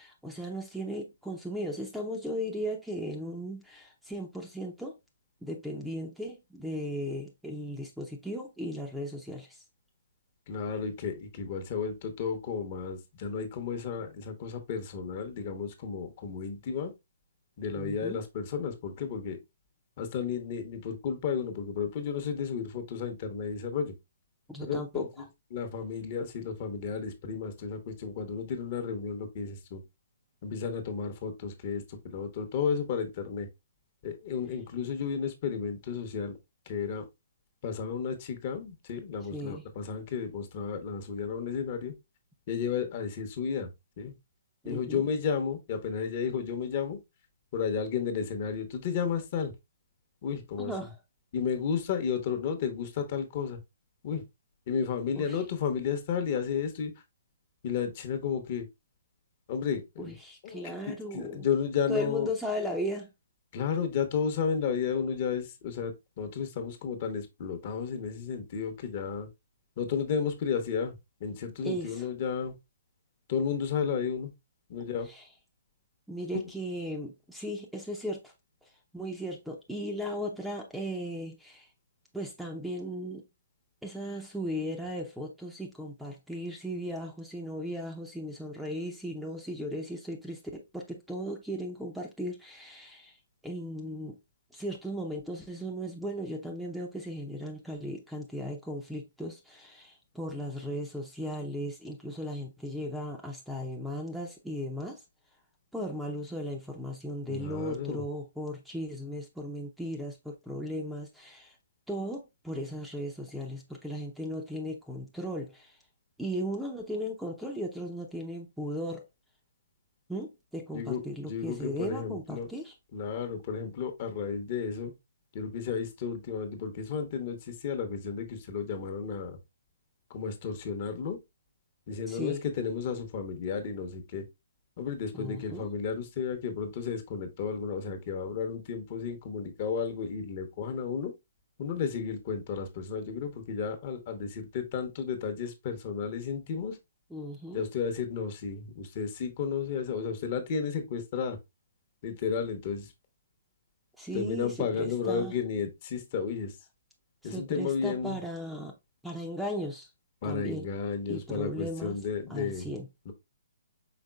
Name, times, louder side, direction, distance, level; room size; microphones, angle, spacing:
voice 1, 0.0-5.0 5.4-9.6 17.8-18.2 24.5-25.1 39.3-39.6 44.6-45.0 50.6-50.9 55.1-55.4 60.0-61.5 61.9-63.1 71.6-72.1 75.1-75.2 76.1-78.3 78.9-81.7 82.1-83.2 83.8-93.2 93.4-94.2 94.5-105.0 105.7-111.5 111.9-115.7 116.2-119.1 120.1-122.7 132.1-132.4 135.1-135.7 147.1-147.6 154.0-155.3 157.2-158.8 159.0-159.9 160.2-160.7 161.1-162.0 162.3-162.9, equal, ahead, 0.6 m, -36 dB
voice 2, 10.5-16.9 17.6-19.4 20.0-23.9 24.6-29.8 30.4-33.5 34.0-36.4 36.7-37.1 37.6-41.9 42.5-43.7 44.0-44.1 44.6-47.0 47.5-49.5 50.2-50.7 51.3-53.6 54.0-54.2 54.7-56.9 57.6-58.7 59.5-60.1 60.4-60.7 61.1-62.3 63.5-69.3 69.8-70.9 71.2-72.5 73.3-74.3 74.7-75.1 76.3-76.4 107.3-108.0 120.7-122.5 122.9-124.9 125.3-129.4 130.1-131.2 131.9-134.2 134.8-141.1 141.6-146.8 147.5-151.4 152.0-152.9 154.1-156.6 157.2-158.2 160.2-162.7 163.1-163.2, left 6 dB, 45° left, 0.9 m, -33 dB
5.1 x 3.6 x 2.3 m
hypercardioid pair, 135°, 0 cm